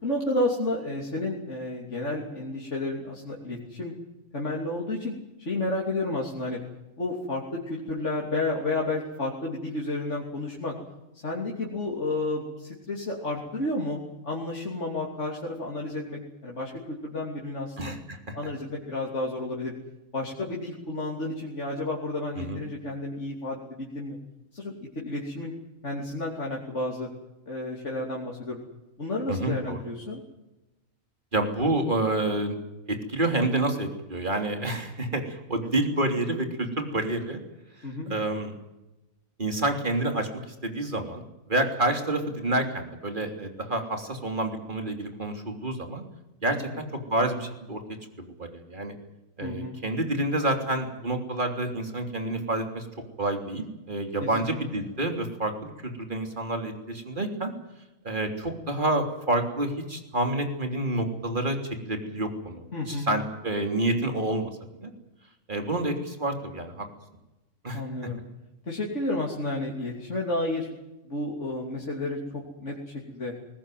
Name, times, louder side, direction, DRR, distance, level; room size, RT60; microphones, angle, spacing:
voice 1, 0.0-3.9 4.3-6.6 7.0-10.7 11.2-14.0 14.2-17.9 18.3-19.7 20.1-24.2 24.5-25.5 25.8-27.1 27.5-28.6 29.0-30.2 37.8-38.1 46.6-46.8 49.4-49.8 54.2-54.9 62.7-63.1 67.7-68.2 68.6-70.7 71.0-73.3, left 2 dB, 60° left, -3 dB, 3.5 m, -31 dB
voice 2, 17.8-18.4 22.4-22.6 29.3-29.8 31.3-32.6 33.1-37.4 38.1-38.5 39.4-41.2 41.5-46.0 46.4-47.8 48.2-48.9 49.4-52.8 53.2-57.5 58.0-61.6 61.8-64.5 64.8-64.9 65.5-66.9 67.6-67.8, right 2 dB, 35° right, 4 dB, 3.5 m, -28 dB
21.0 x 19.5 x 9.3 m, 1.0 s
omnidirectional pair, 1.4 m